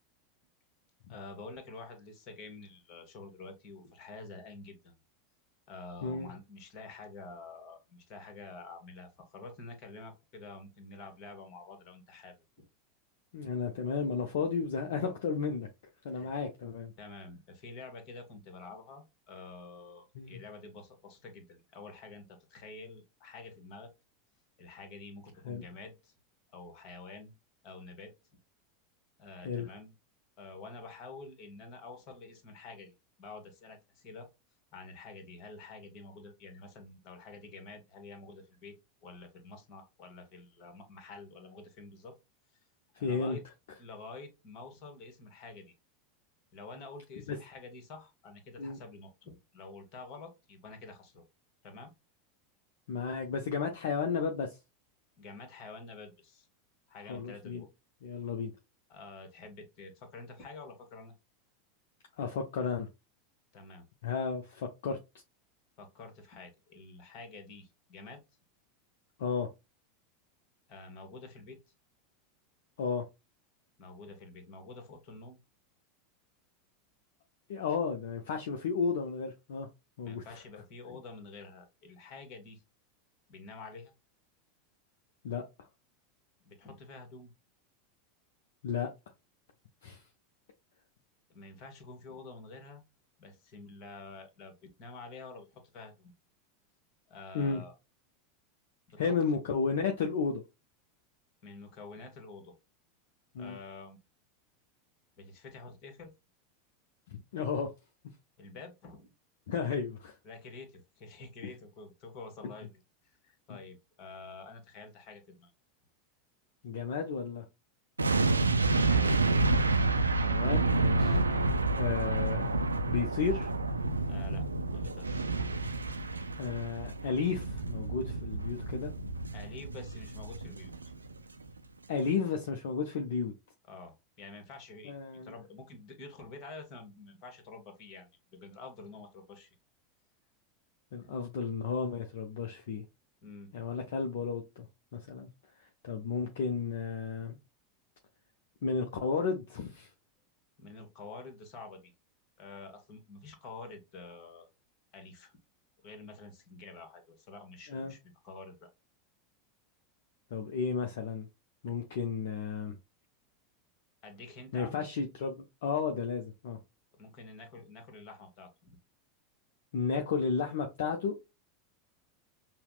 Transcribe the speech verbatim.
أه بقول لك الواحد لسه جاي من الشغل دلوقتي وفي الحياة زهقان جدا. أه مم. ومعن- مش لاقي حاجة مش لاقي حاجة أعملها، فقررت إن أنا أكلمك وكده ممكن نلعب لعبة مع بعض لو أنت حابب. انا تمام، انا فاضي وزهقان اكتر منك، فانا معاك تمام. تمام، في لعبة كده كنت بلعبها. أه هي مم. اللعبة دي بس- بسيطة جدا. أول حاجة أنت بتتخيل حاجة في دماغك. الحاجة دي ممكن تكون حلو. جماد أو حيوان أو نبات. أه حلو. تمام. أه وأنا بحاول إن أنا أوصل لاسم الحاجة دي، بقعد أسألك أسئلة عن الحاجة دي. هل الحاجة دي موجودة، يعني مثلا لو الحاجة دي جماد، هل هي موجودة في البيت ولا في المصنع ولا في المحل ولا موجودة فين بالظبط؟ لغاية فهمتك. لغاية ما أوصل لاسم الحاجة دي. لو أنا قلت اسم بس الحاجة دي صح أنا كده اتحسب لي نقطة، لو قلتها غلط يبقى أنا كده خسران. تمام. معاك، بس جماد حيوان نبات بس. جماد حيوان نبات بس. حاجة من خلاص التلاتة بينا، دول. يلا بينا. أه تحب ت- تفكر أنت في حاجة ولا أفكر أنا؟ افكر انا. تمام. ها فكرت. فكرت في حاجة. الحاجة دي جماد. اه. آه، موجودة في البيت. اه. موجودة في البيت، موجودة في أوضة النوم. اه، ده ما ينفعش يبقى فيه اوضه من غير اه ما موجود. ينفعش يبقى فيه أوضة من غيرها. الحاجة دي بننام عليها. لا. بنحط فيها هدوم. لا. ما ينفعش يكون في أوضة من غيرها. بس لا لا بتنام عليها ولا بتحط فيها هدوم. امم آه. هي بتحط من في مكونات الاوضه. من مكونات الأوضة. اه. آه. بتتفتح وتتقفل. اه. الباب. ايوه. لا، كريتيف كريتيف كنت ما وصلهاش دي. طيب، آه أنا تخيلت حاجة في دماغي. جماد ولا حيوان. حيوان؟ آه بيطير. آه لا، ما بيطيرش. آه أليف موجود في البيوت كده. أليف بس مش موجود في البيوت. أليف بس مش موجود في البيوت. اه يعني ما ينفعش ي- آه يتربى، ممكن يدخل البيت عادي بس ما ما ينفعش يتربى فيه، يعني من الافضل ان هو ما يترباش فيه. الأفضل إن هو ما يترباش فيه. امم يعني ولا كلب ولا قطة مثلا. طب ممكن آه من القوارض. من القوارض دي صعبه دي. آه اصل ما فيش قوارض آه اليفه، غير مثلا سنجابه او حاجه، بس لا مش آه مش من القوارض لا. طب إيه مثلا؟ ممكن آه اديك هنت ما عنه. ينفعش يتربى، اه ده لازم اه ممكن ناكل ناكل اللحمه بتاعته. ناكل اللحمة بتاعته.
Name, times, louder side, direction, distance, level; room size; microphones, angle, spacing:
voice 1, 1.1-4.9 5.7-12.3 16.1-16.3 17.0-23.9 24.6-26.1 26.5-27.3 27.6-28.1 29.2-29.9 30.4-34.3 34.7-38.7 39.0-42.1 43.0-43.4 43.8-45.7 46.5-51.2 51.6-51.9 55.2-56.5 56.9-57.7 58.9-61.1 63.5-63.9 65.8-68.2 70.7-71.6 73.8-75.4 80.0-82.6 83.3-83.9 86.4-87.3 91.3-92.8 93.2-94.5 94.8-96.1 97.1-97.7 98.9-99.1 101.4-102.5 103.4-104.0 105.2-106.1 108.4-109.1 110.2-112.8 113.2-115.5 118.8-119.2 121.0-121.6 124.0-124.4 124.7-125.3 129.3-130.9 133.7-134.9 135.2-139.6 141.0-141.1 143.2-143.5 150.6-151.9 152.4-154.5 154.9-155.3 155.8-158.7 164.0-164.8 166.9-168.8, left 3 dB, 50° left, 1.1 m, -48 dB
voice 2, 13.3-15.7 16.0-16.9 20.2-20.4 25.5-25.6 29.4-29.7 43.0-43.4 47.3-47.4 48.6-48.8 52.9-54.6 57.1-57.6 58.0-58.5 62.2-62.9 64.0-65.0 69.2-69.5 72.8-73.0 77.5-79.7 80.0-80.4 85.2-85.4 88.6-88.9 89.8-90.0 97.3-97.6 99.0-100.4 103.3-103.6 107.1-107.7 109.5-110.1 113.5-113.6 116.6-117.4 120.1-121.2 121.8-122.6 122.9-123.5 126.4-128.9 131.9-133.3 134.8-135.3 140.9-142.8 143.5-144.6 144.9-145.3 145.8-147.4 148.6-149.9 157.7-157.9 160.3-161.3 161.6-162.8 164.5-166.6 169.7-171.1, left 5 dB, 65° left, 0.5 m, -33 dB
sound 1, 118.0-131.1 131.4-131.6, right 3 dB, 90° right, 0.3 m, -29 dB
5.6 x 2.0 x 2.2 m
figure-of-eight pair, 85°, 0 cm